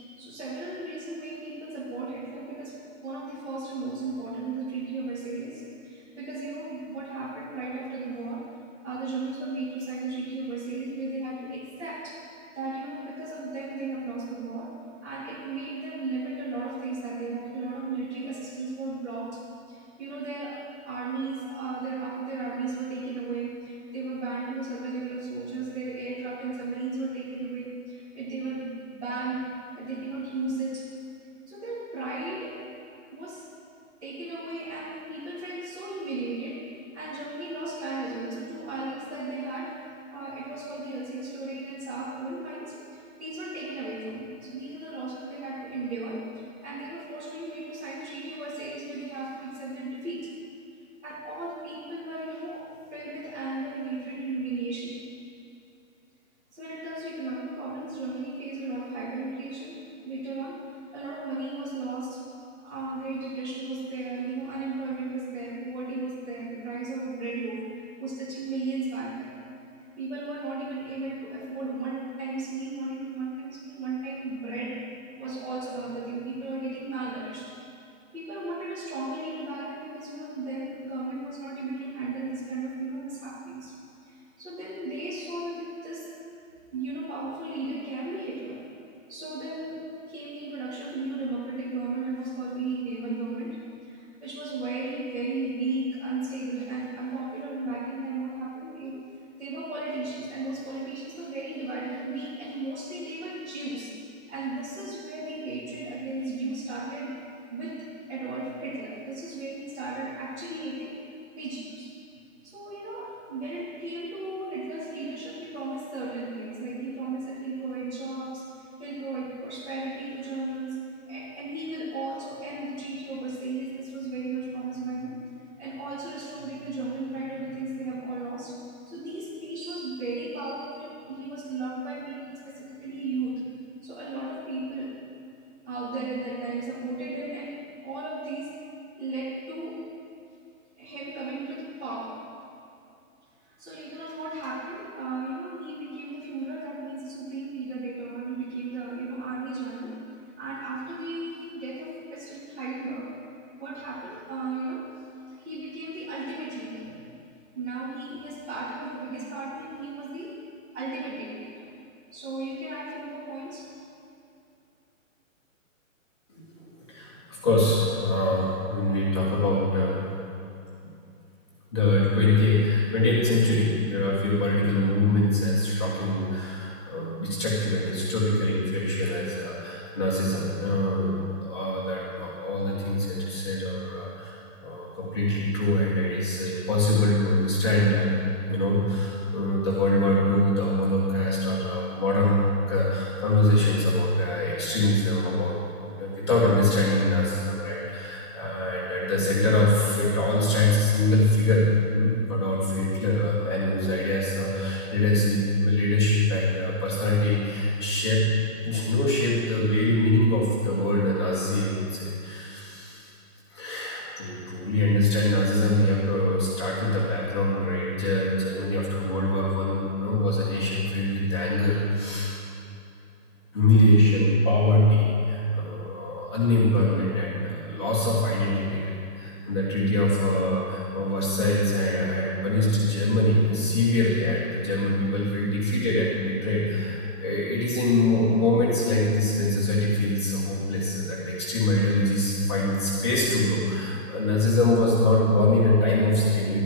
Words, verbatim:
So several reasons make people support it. Like because one of the first and most important is the Treaty of Versailles. Because you know what happened right after the war, uh, the Germans were made to sign the Treaty of Versailles where they had to accept that you know because of them they have lost the war, and it made them limit a lot of things that they wanted. A lot of military assistance were blocked. You know their armies, uh, their half of their armies were taken away. They were banned to a certain level of soldiers. Their aircraft and submarines were taken away. If they were banned, that they cannot use it. So their pride was taken away and people felt so humiliated, and Germany lost land as well. So two islands that they had, uh, it was called the Alsace-Lorraine and South Islands, these were taken away from them. So these are the losses they had to endure, and they were forcefully made to sign the Treaty of Versailles where they have to accept their defeat. And all the people were, you know, filled with anger, hatred, and humiliation. So when it comes to economic problems, Germany faced a lot of hyperinflation later on. A lot of money was lost. Uh, Great Depression was there. You know, unemployment was there. Poverty was there. The price of a bread loaf was touching millions back then. People were not even able to afford one times meal, not even one times meal. One time bread was also one of the things. People were getting malnourished. People wanted a stronger leader back then because you know then the government was not able to handle this kind of you know mishaps. So then they saw that this you know powerful leader can be Hitler. So then came the introduction of the new democratic government that was called the Labour government, which was very very weak, unstable, and unpopular. Back in then what happened? They, they were politicians, and those politicians were very divided and weak, and mostly they were Jews. And this is where the hatred against Jews started with Adolf Hitler. This is where he started actually hating the Jews. So, you know, when it came to Hitler's leadership, he promised certain things. Like he promised that he'll provide jobs, he'll provide prosperity to Germans, and, and he will also end the Treaty of Versailles. This was very much promised by him. And also restoring the German pride of the things they have all lost. So these speech was very powerful. He was loved by people, specifically youth. So a lot of people out there at that time supported him, and all of these led to him coming to the power. So later on what happened, uh, you know, he became the Führer, that means the supreme leader later on. He became the you know, army general. And after the death of President Hitler, what happened, uh, you know, he became the ultimate leader. Now he, his partner, his partner, he was the ultimate leader. So you can add few more points. Of course, uh, when we talk about uh, the twentieth, twentieth century, there are a few political movements as shocking, uh, destructive, and historically influential as uh, Nazism. Uh, uh, that uh, all the things that you said are uh, uh, completely true, and it is impossible to understand. And, you know, uh, the World War Two, the Holocaust, or uh, modern uh, conversations about uh, extremism, about without understanding Nazism, right? Uh, and at the center of it all stands a single figure, mm, Adolf Hitler, a man whose ideas, uh, leadership, leadership and uh, personality shaped, you know, shaped the very meaning of the word Nazi, I would say. To truly understand Nazism, we have to start with the background, right? Ge- Germany after World War One, you know, was a nation filled with anger, humiliation, poverty, uh, unemployment, and uh, loss of identity. The Treaty of uh, Versailles had punished Germany severely, and the German people felt defeated and betrayed. Uh, It is in mo- moments like this when society feels hopeless that extreme ideologies find space to grow. Uh, Nazism was not born in a time of stability.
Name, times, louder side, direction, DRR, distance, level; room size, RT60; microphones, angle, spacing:
voice 1, 0.2-8.5 8.8-12.2 12.5-14.7 15.0-19.4 19.7-29.4 29.7-30.9 31.5-32.6 33.1-33.5 34.0-36.7 36.9-39.8 40.1-50.3 51.0-55.0 56.5-59.8 60.0-62.2 62.6-69.3 70.0-74.8 75.2-77.5 78.1-83.8 84.0-86.2 86.7-88.6 89.1-99.0 99.4-107.2 107.5-111.0 111.4-111.9 112.4-120.8 121.1-125.3 125.6-128.6 128.9-133.4 133.8-135.0 135.7-138.6 138.9-139.8 140.8-142.2 143.5-150.0 150.4-153.2 153.6-154.9 155.3-157.0 157.6-160.4 160.7-161.7 162.1-163.8, right 3 dB, 50° right, -4 dB, 3.4 m, -35 dB
voice 2, 166.9-170.0 171.7-184.4 184.6-188.1 188.5-192.4 192.7-195.5 196.0-201.7 201.9-208.3 208.6-213.0 213.5-222.3 223.5-246.6, left 1 dB, 20° left, -7 dB, 1.3 m, -24 dB
12.0 x 11.5 x 4.8 m, 2.6 s
hypercardioid pair, 180°, 41 cm